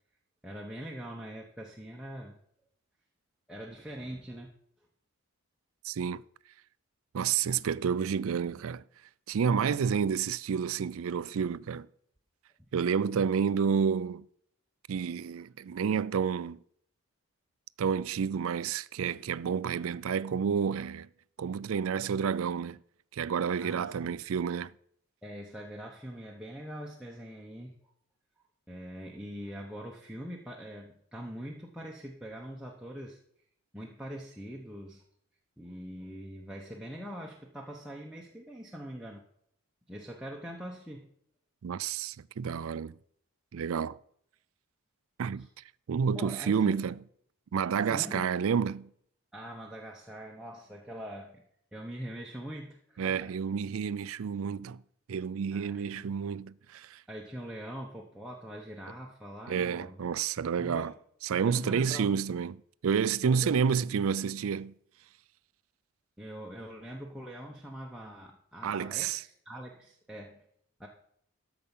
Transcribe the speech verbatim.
Era bem legal na época, assim, era, era diferente, né? Sim. Nossa, Inspetor Bugiganga, cara. Tinha mais desenho desse estilo, assim, que virou filme, cara. Eu lembro também do... Que nem é tão, tão antigo, mas que é, que é bom pra arrebentar, é como, é como treinar seu dragão, né? Que agora vai Ah, virar também sim. filme, né? É, isso vai virar filme. É bem legal esse desenho aí. É, e agora o filme pa- é, tá muito parecido. Pegaram uns atores muito parecidos. E vai ser bem legal. Acho que tá pra sair mês que vem, se eu não me engano. Esse eu quero tentar assistir. Nossa, que da hora, né? Legal. Um outro Pô, filme, aí, cara. Madagascar, falando. lembra? Ah, Madagascar. Nossa, aquela. Eu me remexo muito. É, eu me remexo muito. Eu me remexo muito. Aí tinha o leão, o hipopótamo, a girafa lá, né? É, O... nossa, era Não vou, legal. Saiu eu uns não vou três lembrar. filmes também. Eu ia assistir no Eu, cinema esse filme, eu assistia. eu, eu lembro que o leão chamava A- Alex. Alex. Alex, é.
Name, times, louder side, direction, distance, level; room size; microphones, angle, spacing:
voice 1, 0.4-2.4 3.5-4.5 23.6-24.1 25.2-27.8 28.7-33.2 33.7-35.0 35.6-39.2 39.9-41.1 45.3-45.5 46.1-46.8 47.9-48.3 49.3-51.4 51.7-53.3 55.5-56.1 57.1-60.0 60.6-60.9 61.4-62.1 63.2-63.6 66.2-70.4 70.8-70.9, equal, 5° right, 0.8 m, -43 dB
voice 2, 5.8-6.2 7.1-8.8 9.3-11.9 12.7-14.2 14.9-16.6 17.8-21.1 21.4-22.8 23.1-24.7 41.6-43.0 43.5-44.0 45.2-45.5 45.9-46.9 47.5-48.9 53.0-54.8 55.1-57.0 59.5-60.9 61.2-64.7 68.6-69.2, right 6 dB, 70° right, 0.4 m, -30 dB
12.5 x 6.8 x 5.4 m
head